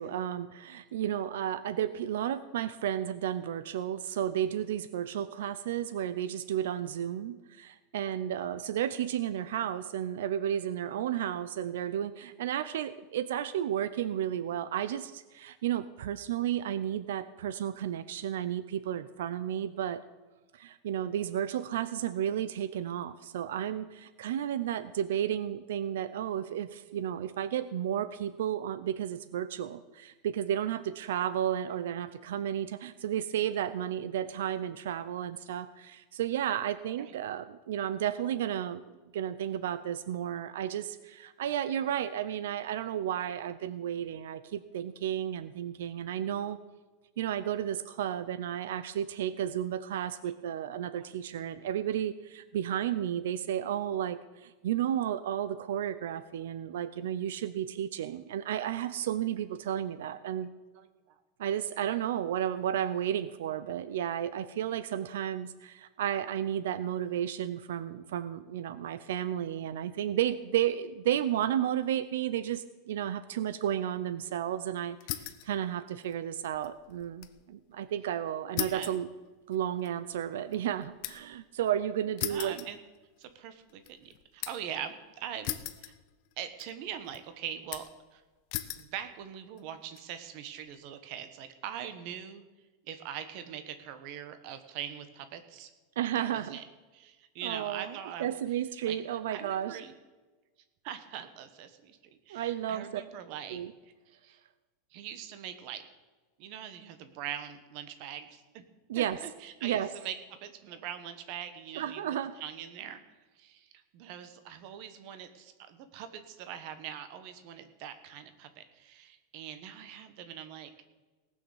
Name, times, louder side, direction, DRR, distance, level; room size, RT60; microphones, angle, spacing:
voice 1, 0.0-20.0 20.5-46.6 47.2-60.5 61.4-79.1 79.5-82.7 96.0-96.6 97.4-97.9 98.2-99.8 102.3-103.0 103.5-103.7 108.9-109.2 109.6-109.9 111.8-112.3, right 10 dB, 80° right, 14 dB, 0.6 m, -33 dB
voice 2, 60.7-61.2 78.6-79.0 82.3-82.8 83.2-85.9 86.4-87.8 88.1-88.2 88.8-92.4 92.8-95.7 96.1-96.6 96.9-98.4 98.9-99.0 99.3-99.9 100.8-102.0 102.3-103.6 104.2-104.4 104.9-105.8 106.4-108.6 108.9-110.1 110.4-112.0 112.4-113.0 113.3-120.7, right 9 dB, 40° right, 10 dB, 1.1 m, -42 dB
sound 1, 75.0-75.5 75.9-77.4 77.7-77.8 78.6-81.4 82.2-83.3 83.7-84.7 85.4-86.3 86.6-87.2 87.7-88.1 88.5-88.9 89.6-90.0, left 15 dB, 40° left, 0.7 m, -39 dB
18.0 x 6.4 x 7.2 m, 1.2 s
supercardioid pair, 180°, 0 cm